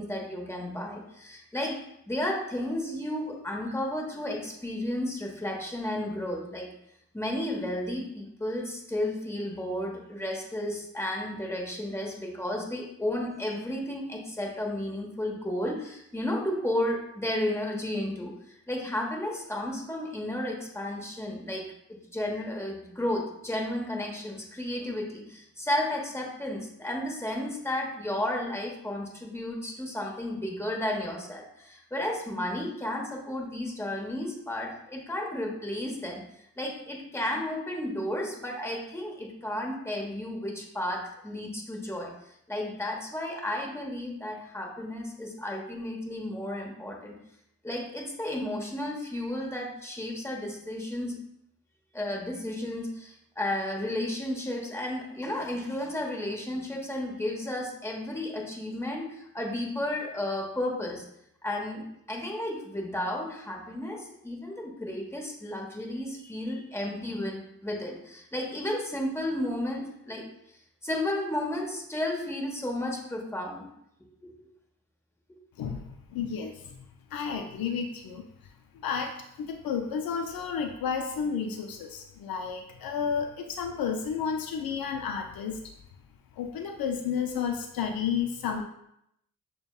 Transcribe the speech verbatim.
that you can buy. Like they are things you uncover through experience, reflection, and growth. Like many wealthy people still feel bored, restless, and directionless because they own everything except a meaningful goal, you know, to pour their energy into. Like happiness comes from inner expansion, like gen- uh, growth, genuine connections, creativity, self acceptance, and the sense that your life contributes to something bigger than yourself. Whereas money can support these journeys, but it can't replace them. Like it can open doors, but I think it can't tell you which path leads to joy. Like that's why I believe that happiness is ultimately more important. Like it's the emotional fuel that shapes our decisions uh, decisions, uh, relationships, and you know influence our relationships and gives us every achievement a deeper uh, purpose. And I think like without happiness, even the greatest luxuries feel empty with with it. Like even simple moments, like simple moments still feel so much profound. Yes, I agree with you. But the purpose also requires some resources. Like, uh, if some person wants to be an artist, open a business or study some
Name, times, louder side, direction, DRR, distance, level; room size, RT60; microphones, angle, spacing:
voice 1, 0.0-1.8 2.1-6.7 7.1-36.2 36.6-42.1 42.5-47.1 47.6-51.2 51.9-61.0 61.4-70.3 70.8-73.7 74.2-74.3, left 1 dB, 5° left, 0 dB, 1.1 m, -33 dB
voice 2, 75.6-76.8 77.1-78.2 78.8-85.6 86.4-88.6, left 6 dB, 75° left, 5 dB, 0.5 m, -32 dB
6.7 x 2.3 x 2.3 m, 0.77 s
supercardioid pair, 50°, 36 cm